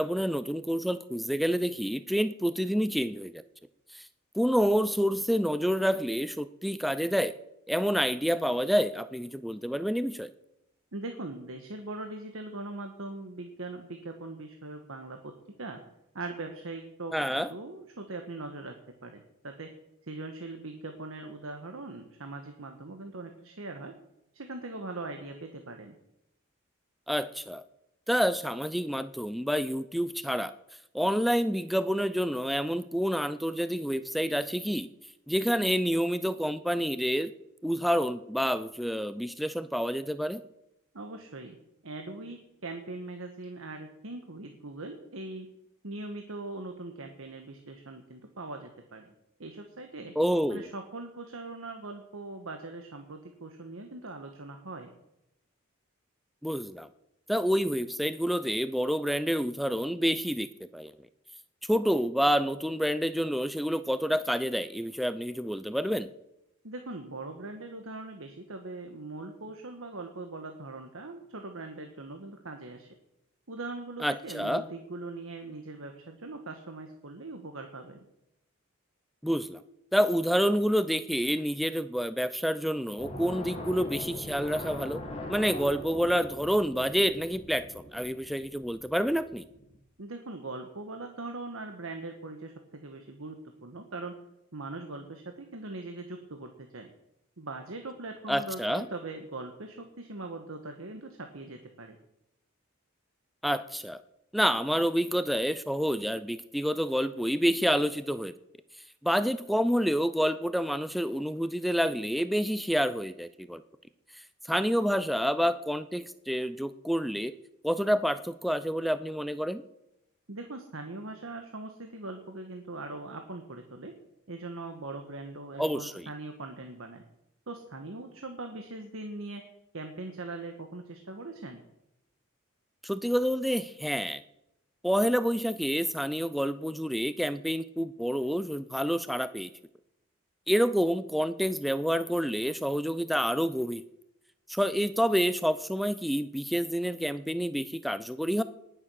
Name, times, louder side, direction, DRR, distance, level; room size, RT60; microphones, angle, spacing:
voice 1, 0.0-3.4 3.9-4.1 4.3-7.4 7.7-10.3 17.1-17.5 27.1-27.6 28.1-30.5 30.9-34.9 35.3-37.3 37.6-40.4 50.2-50.7 56.4-56.9 57.3-60.5 60.7-60.9 61.7-66.1 74.0-74.7 79.2-79.6 79.9-85.0 85.3-89.4 98.3-98.9 103.4-104.0 104.3-108.3 109.0-113.6 114.5-117.3 117.6-119.6 125.6-126.1 132.8-134.2 134.8-139.5 140.5-143.8 144.5-148.4, equal, ahead, 12 dB, 0.4 m, -28 dB
voice 2, 10.9-15.3 15.6-15.8 16.1-19.7 20.0-23.9 24.3-26.0 40.9-41.6 41.8-45.5 45.8-49.1 49.4-50.1 50.5-54.9 66.6-72.9 73.5-78.0 90.0-94.1 94.5-96.9 97.4-102.0 120.3-123.9 124.3-127.0 127.5-129.4 129.7-131.6, right 2 dB, 70° right, 5 dB, 1.3 m, -41 dB
sound 1, 83.0-89.8, equal, 25° left, 2.0 m, -41 dB
19.0 x 7.3 x 6.3 m, 0.86 s
head